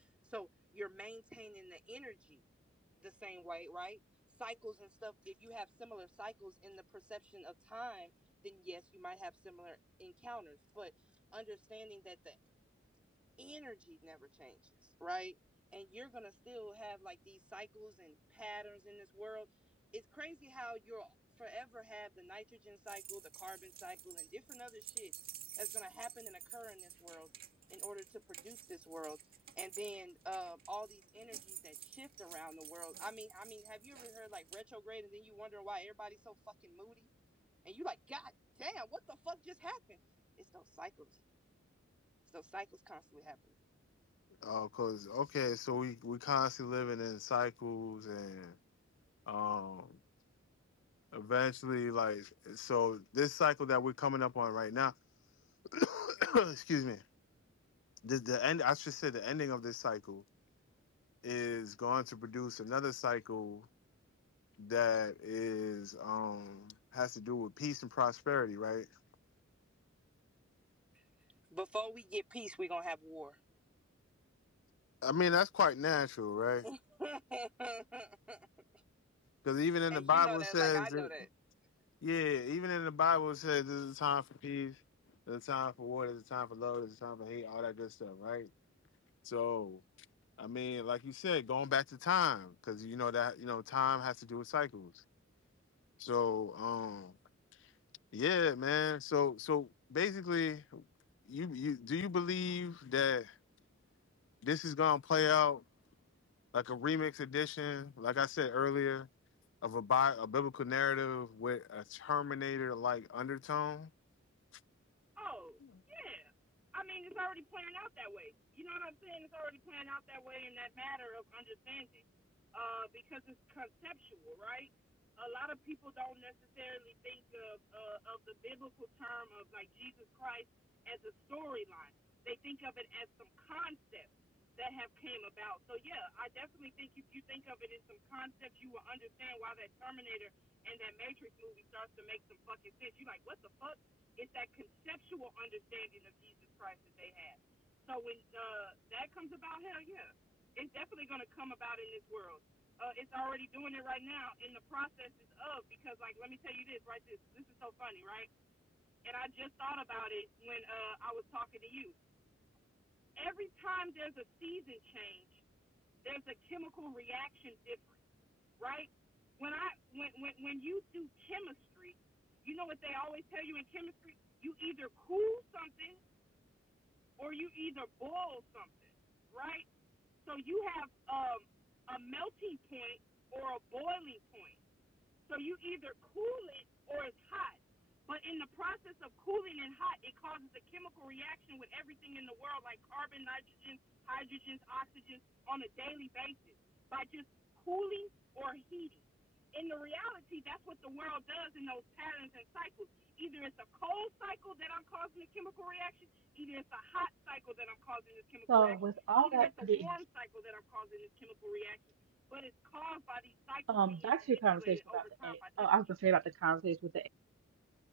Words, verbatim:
So you're maintaining the energy the same way, right? Cycles and stuff, if you have similar cycles in the perception of time, then yes, you might have similar encounters. But understanding that the energy never changes, right? And you're going to still have like these cycles and patterns in this world. It's crazy how you'll forever have the nitrogen cycle, the carbon cycle, and different other shit that's going to happen and occur in this world in order to produce this world. And then uh, all these energies that shift around the world. I mean, I mean, have you ever heard like retrograde and then you wonder why everybody's so fucking moody? And you like, God damn, what the fuck just happened? It's those cycles. It's those cycles constantly happening. Oh, cause okay, so we we constantly living in cycles, and um, eventually, like, so this cycle that we're coming up on right now. Excuse me. The, the end. I should say the ending of this cycle is going to produce another cycle that is um has to do with peace and prosperity, right? Before we get peace, we're gonna have war. I mean, that's quite natural, right? Because even in the Bible it says, like I know that. Yeah, even in the Bible it says there's a time for peace, there's a time for war, there's a time for love, there's a time for hate, all that good stuff, right? So, I mean, like you said, going back to time, because you know that you know time has to do with cycles. So, um, yeah, man. So, so basically, you you do you believe that this is gonna play out like a remix edition, like I said earlier, of a, bi- a biblical narrative with a Terminator-like undertone? Oh, yeah. I mean, it's already playing out that way. You know what I'm saying? It's already playing out that way in that matter of understanding. Uh, because it's conceptual, right? A lot of people don't necessarily think of uh, of the biblical term of, like, Jesus Christ as a storyline. They think of it as some concepts that have came about. So yeah, I definitely think if you think of it in some concepts, you will understand why that Terminator and that Matrix movie starts to make some fucking sense. You're like, what the fuck? It's that conceptual understanding of Jesus Christ that they have. So when uh, that comes about, hell yeah, it's definitely going to come about in this world. Uh, it's already doing it right now in the processes of, because like, let me tell you this, right? This, this is so funny, right? And I just thought about it when uh, I was talking to you. Every time there's a season change, there's a chemical reaction difference, right? When I when, when when you do chemistry, you know what they always tell you in chemistry? You either cool something or you either boil something, right? So you have um, a melting point or a boiling point. So you either cool it or it's hot. But in the process of cooling and hot, it causes a chemical reaction with everything in the world, like carbon, nitrogen, hydrogens, oxygens, on a daily basis by just cooling or heating. In the reality, that's what the world does in those patterns and cycles. Either it's a cold cycle that I'm causing a chemical reaction, either it's a hot cycle that I'm causing this chemical So reaction, with all either that it's a being, warm cycle that I'm causing this chemical reaction. But it's caused by these cycles um, being back to your manipulated conversation about over the time A I. by Oh, I was different gonna say about the conversation with the A I.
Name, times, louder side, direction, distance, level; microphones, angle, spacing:
voice 1, 0.3-2.4 3.0-4.0 4.4-8.1 8.4-10.9 11.3-12.4 13.4-14.6 15.0-15.3 15.7-19.5 19.9-25.1 25.6-27.3 27.7-29.2 29.6-36.3 36.6-37.1 37.6-38.3 38.6-40.0 40.5-41.1 42.3-43.4 71.5-73.4 76.6-78.5 79.9-81.3 115.2-115.6 115.9-116.3 116.7-122.0 122.5-124.7 125.2-130.4 130.8-131.9 132.2-134.1 134.6-140.3 140.6-142.2 142.5-143.8 144.2-146.3 146.6-147.4 147.9-150.1 150.6-152.4 152.8-155.1 155.4-158.3 159.0-161.9 163.2-165.4 166.0-167.8 168.6-168.9 169.4-171.9 172.4-174.1 174.4-176.0 177.2-178.7 179.3-179.6 180.3-181.4 181.9-183.0 183.3-184.5 185.3-187.6 188.1-193.8 194.1-195.2 195.5-196.5 196.9-197.2 197.6-198.1 198.3-199.0 199.5-202.9 203.2-206.1 206.3-208.8 209.2-211.8 212.3-215.5, right 1 dB, 5° right, 3.3 m, -47 dB
sound 1, 22.9-34.6, right 12 dB, 45° right, 2.1 m, -50 dB
voice 2, 44.4-48.5 49.3-49.9 51.1-54.9 55.7-57.0 58.0-60.2 61.2-63.7 64.6-68.9 75.0-76.6 79.4-81.1 82.0-84.8 85.3-88.5 89.3-89.8 90.4-94.9 96.0-97.1 98.1-100.8 101.3-103.3 104.4-105.6 106.5-109.1 109.6-113.9, left 7 dB, 60° left, 0.4 m, -34 dB
voice 3, 208.5-209.8 213.7-217.1, right 8 dB, 70° right, 0.3 m, -31 dB
head